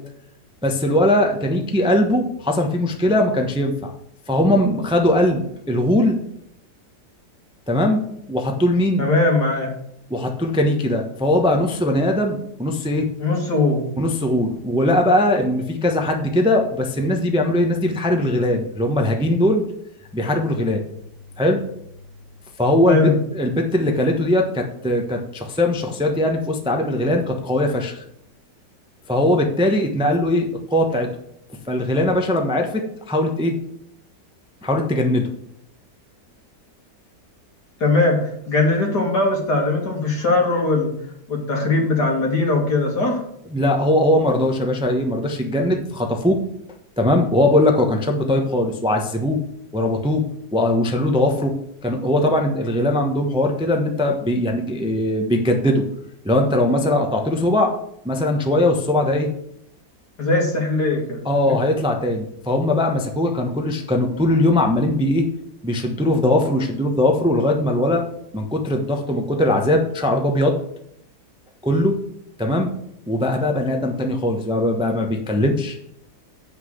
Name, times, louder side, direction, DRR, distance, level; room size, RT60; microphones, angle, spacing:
voice 1, 0.6-3.9 4.3-6.2 7.7-8.0 8.3-9.0 10.1-13.1 14.0-19.6 20.1-20.8 21.4-21.6 22.6-23.0 23.3-28.0 29.1-31.1 31.7-33.5 34.6-35.3 43.5-46.4 47.0-49.4 49.7-50.2 50.5-51.5 51.8-55.8 56.2-57.7 58.0-59.3 61.2-65.2 65.6-68.0 68.3-70.6 71.6-72.0 72.4-72.7 73.1-75.8, left 1 dB, 5° right, 2 dB, 0.7 m, -20 dB
voice 2, 9.0-9.7 13.2-13.8 22.9-23.2 37.8-40.9 41.3-43.2 60.2-61.2 61.5-61.6, left 2 dB, 65° left, 0 dB, 2.8 m, -20 dB
8.0 x 5.8 x 6.5 m, 0.73 s
omnidirectional pair, 1.9 m